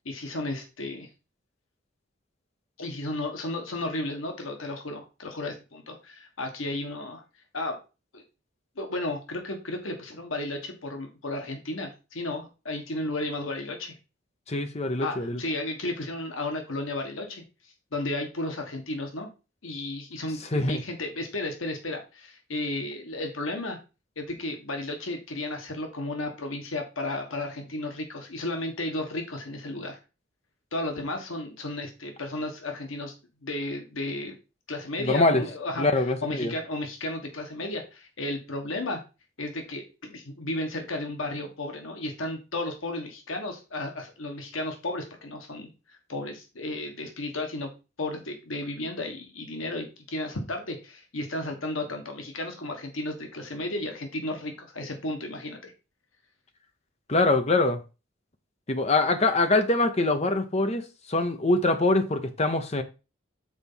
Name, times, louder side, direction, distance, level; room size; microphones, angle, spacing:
voice 1, 0.0-1.1 2.8-7.2 7.5-7.8 8.1-8.2 8.8-13.9 15.0-17.4 17.9-19.3 19.6-23.8 24.2-30.0 30.7-33.1 33.4-34.4 34.7-39.0 39.4-47.7 48.0-55.7, left 2 dB, 80° left, 1.4 m, -33 dB
voice 2, 14.5-15.4 20.5-20.8 35.0-35.4 35.8-36.5 57.1-57.8 58.7-62.8, left 2 dB, 30° left, 0.8 m, -24 dB
6.4 x 4.2 x 5.5 m
head